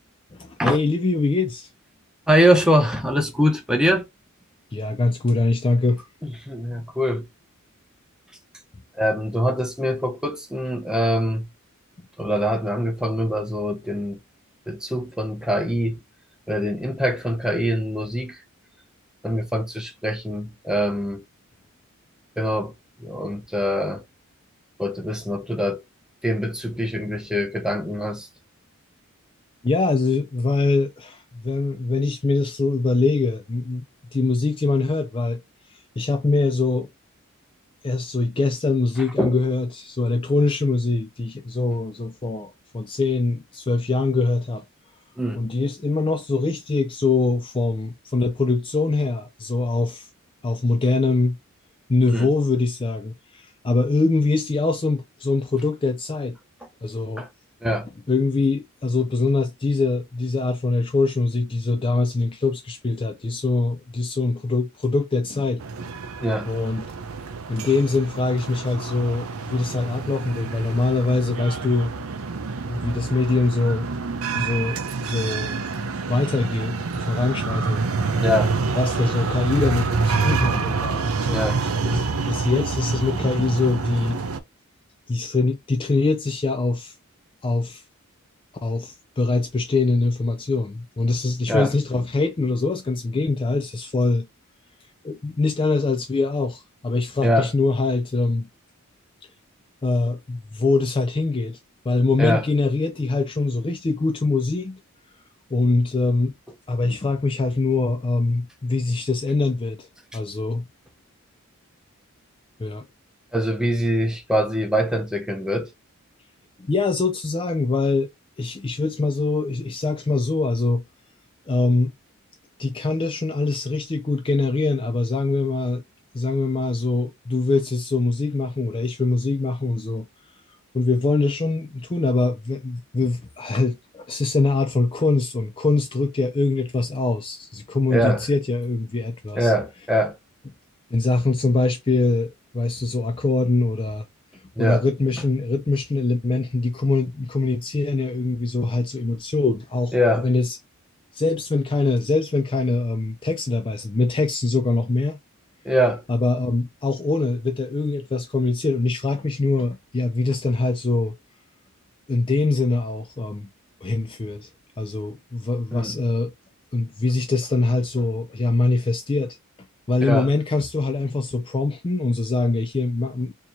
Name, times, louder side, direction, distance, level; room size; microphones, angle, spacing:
voice 1, 0.3-1.7 4.7-6.0 29.6-33.8 34.1-36.9 37.8-44.6 45.3-50.1 50.4-51.4 51.9-56.4 56.8-57.3 58.1-65.6 66.1-66.2 66.5-66.9 67.5-72.0 72.7-73.9 74.3-78.3 78.8-84.2 85.1-87.0 87.4-87.8 88.6-94.3 95.0-98.5 99.8-101.6 101.9-104.8 105.5-106.3 106.7-110.7 112.6-112.9 116.6-118.1 118.4-120.8 121.5-121.9 122.6-125.8 126.1-139.5 140.9-144.0 144.6-150.6 151.1-155.2 156.1-161.2 162.1-163.5 163.8-164.5 164.8-166.3 166.7-169.4 169.9-173.3, left 3 dB, 25° left, 0.3 m, -23 dB
voice 2, 2.3-4.0 6.2-7.2 9.0-11.5 12.2-14.2 14.7-16.0 16.5-18.4 19.2-21.2 22.4-22.7 23.0-24.0 24.8-25.8 26.2-28.3 39.2-39.4 45.2-45.4 52.1-52.3 57.2-57.3 57.6-57.9 66.2-66.5 78.2-78.5 81.3-81.6 91.5-91.7 97.2-97.5 102.2-102.4 113.3-115.7 137.9-138.2 139.3-140.2 144.6-144.8 149.9-150.2 155.6-156.0 165.7-165.9 170.0-170.3, equal, 5° right, 0.7 m, -23 dB
sound 1, 65.6-84.4, right 4 dB, 80° right, 0.6 m, -27 dB
4.5 x 2.8 x 2.6 m
head